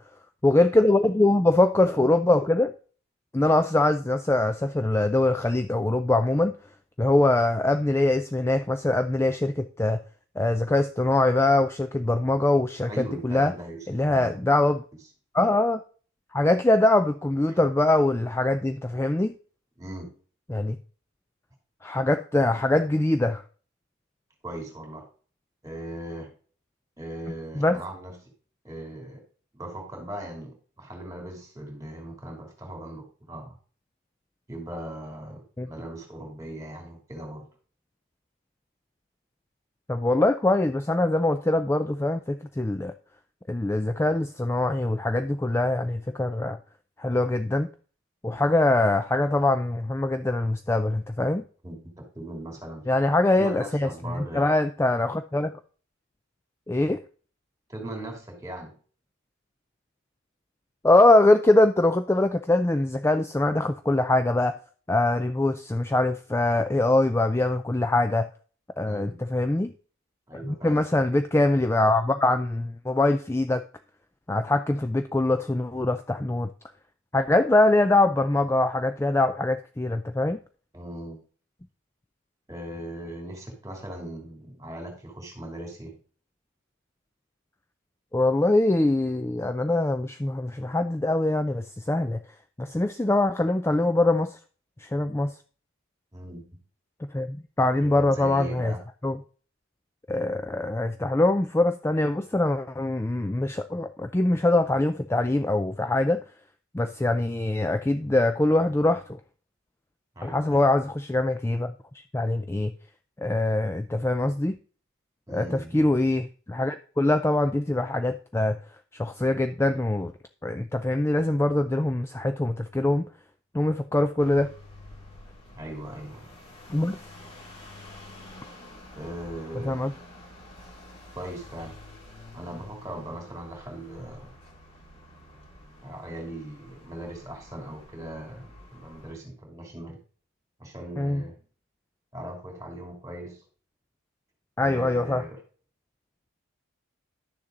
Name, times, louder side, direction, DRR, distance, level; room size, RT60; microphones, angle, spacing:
voice 1, 0.4-2.7 3.3-6.5 7.0-10.0 10.4-12.9 13.2-13.5 13.9-14.8 15.3-15.8 16.3-19.3 20.5-20.8 21.8-23.4 27.6-27.8 35.6-35.7 39.9-42.9 43.5-46.6 47.0-47.7 48.2-51.4 52.9-55.5 56.7-57.0 60.8-64.6 64.9-68.3 68.8-69.7 70.3-73.6 74.3-76.5 77.1-80.4 88.1-92.2 92.6-94.4 94.8-95.3 97.0-98.7 99.0-99.2 100.1-106.2 106.7-109.2 110.2-112.7 113.2-114.6 115.3-118.6 118.9-120.1 120.4-123.0 123.5-124.5 126.7-127.0 129.6-129.9 141.0-141.2 144.6-145.2, left 2 dB, 10° left, 9 dB, 0.3 m, -23 dB
voice 2, 12.9-14.7 17.5-17.6 19.8-20.1 24.4-25.1 25.6-26.3 27.0-28.3 28.6-29.2 29.5-33.6 34.5-37.5 51.6-52.9 53.3-54.5 57.7-58.8 68.8-69.2 70.3-71.2 80.7-81.2 82.5-86.0 96.1-96.6 97.8-98.8 110.1-110.6 115.3-115.8 125.5-126.3 129.0-129.8 131.1-131.8 132.3-134.3 135.8-140.0 140.6-141.4 142.1-143.4 144.6-145.4, right 1 dB, 15° right, 2 dB, 2.8 m, -39 dB
sound 1, 124.2-139.1, left 1 dB, 25° left, 2.4 m, -48 dB
11.5 x 6.8 x 3.8 m, 0.40 s
head